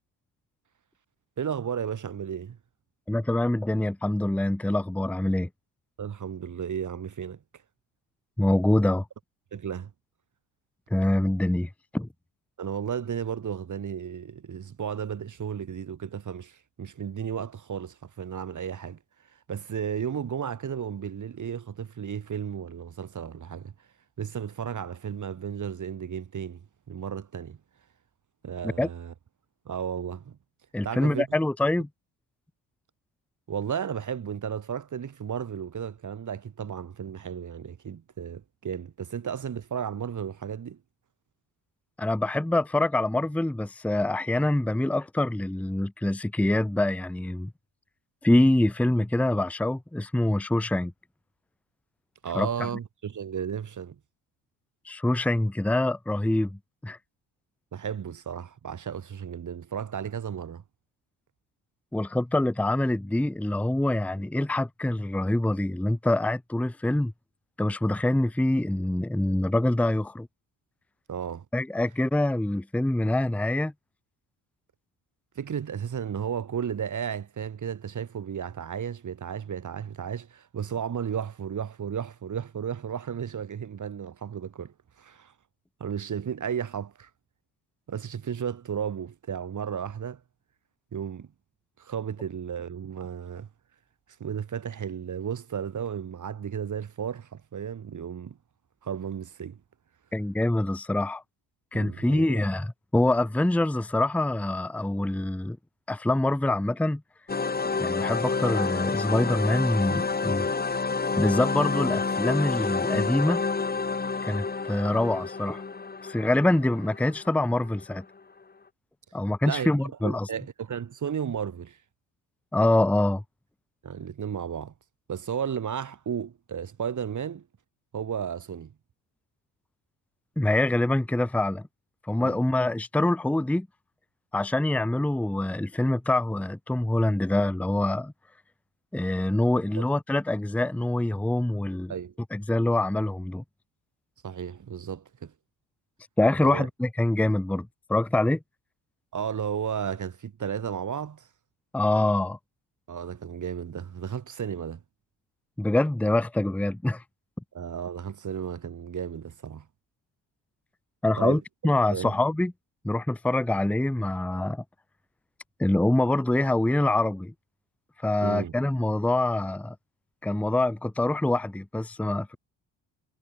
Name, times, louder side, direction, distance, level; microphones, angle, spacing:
voice 1, 1.4-2.6 6.0-7.4 9.5-9.9 12.6-19.0 19.5-23.7 24.2-27.6 28.4-29.1 29.6-30.4 30.8-31.3 33.5-40.8 52.2-54.0 57.7-60.6 71.1-71.4 75.3-85.3 85.8-87.1 87.9-90.2 90.9-91.3 91.8-93.5 94.2-98.4 98.8-99.6 101.7-102.5 119.4-119.7 120.0-121.8 123.8-124.7 125.1-127.4 127.9-128.7 132.2-132.4 141.9-142.1 144.2-145.3 146.4-146.7 149.1-151.3 152.9-154.8 157.5-159.6 161.2-161.4 161.9-162.2 168.2-168.5, right 8 dB, 45° right, 3.3 m, -33 dB
voice 2, 3.1-5.5 8.4-9.1 10.9-12.1 28.8-28.9 30.7-31.9 42.0-47.5 48.2-50.9 52.3-52.7 54.8-57.0 61.9-67.1 67.6-70.3 71.5-73.7 100.1-101.2 101.7-105.6 105.9-107.0 107.8-110.5 111.2-113.4 114.2-115.6 116.0-118.0 119.1-120.3 122.5-123.2 130.4-131.6 132.0-133.7 134.3-138.1 138.9-141.9 142.3-143.4 146.2-148.4 151.7-152.4 155.6-157.0 161.0-162.5 162.8-164.6 165.6-167.3 168.0-169.8 170.2-172.4, left 1 dB, 5° left, 0.9 m, -25 dB
sound 1, 107.3-118.0, left 4 dB, 20° left, 2.1 m, -29 dB
cardioid pair, 95°, 42 cm